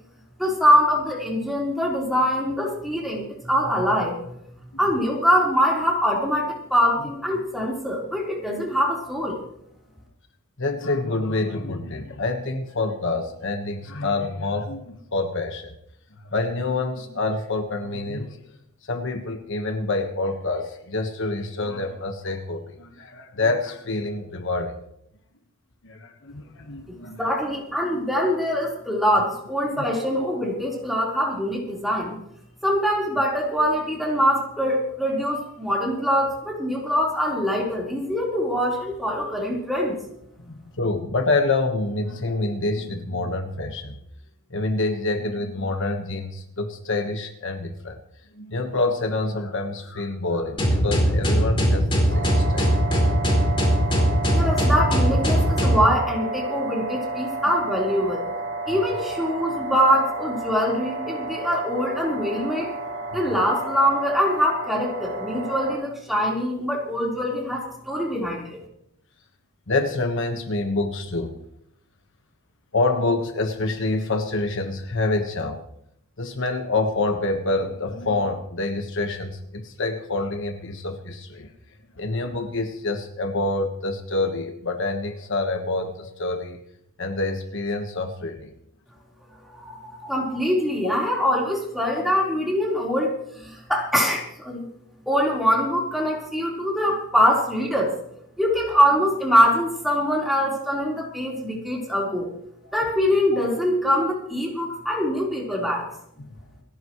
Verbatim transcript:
The sound of the engine, the design, the steering, it's all alive. A new car might have automatic parking and sensor, but it doesn't have a soul. That's a good way to put it. I think for cars, antiques are more for passion, while new ones are for convenience. Some people even buy old cars just to restore them as a hobby. That's feeling rewarding. Exactly, and then there is clothes. Old fashioned or vintage clothes have unique design. Sometimes better quality than mass pr- produced modern clothes, but new clothes are lighter, easier to wash, and follow current trends. True, but I love mixing vintage with modern fashion. A vintage jacket with modern jeans looks stylish and different. New clothes alone sometimes feel boring because everyone has the same style. Yes, that uniqueness is why antique or vintage pieces are valuable. Even shoes, bags, or jewelry, if they are old and well made, they last longer and have character. New jewelry looks shiny, but old jewelry has a story behind it. That reminds me books too. Old books, especially first editions, have a charm. The smell of wallpaper, the font, the illustrations, it's like holding a piece of history. A new book is just about the story, but antiques are about the story and the experience of reading. Completely. I have always felt that reading an old sorry, old one book connects you to the past readers. You can almost imagine someone else turning the page decades ago. That feeling doesn't come with ebooks and new paperbacks.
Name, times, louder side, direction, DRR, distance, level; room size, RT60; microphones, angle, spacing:
voice 1, 0.4-4.4 4.8-9.4 27.2-32.2 32.6-40.0 54.3-58.2 58.7-62.7 63.1-68.6 89.5-94.6 95.1-97.9 98.4-102.3 102.7-105.9, equal, ahead, -3 dB, 4.1 m, -23 dB
voice 2, 10.6-15.7 16.2-18.4 18.8-24.8 25.8-27.2 29.2-29.3 29.7-29.8 36.7-36.8 40.4-44.0 44.5-48.0 48.3-52.8 63.1-63.3 69.7-71.3 72.7-75.6 76.2-81.5 82.0-86.6 87.0-88.5 102.6-102.7 106.2-106.4, left 2 dB, 65° left, 5 dB, 1.4 m, -27 dB
sound 1, 50.6-55.9, equal, 25° left, 3.5 m, -20 dB
sound 2, 52.1-65.8, right 2 dB, 60° right, 7.5 m, -32 dB
29.0 x 10.5 x 3.2 m, 0.73 s
head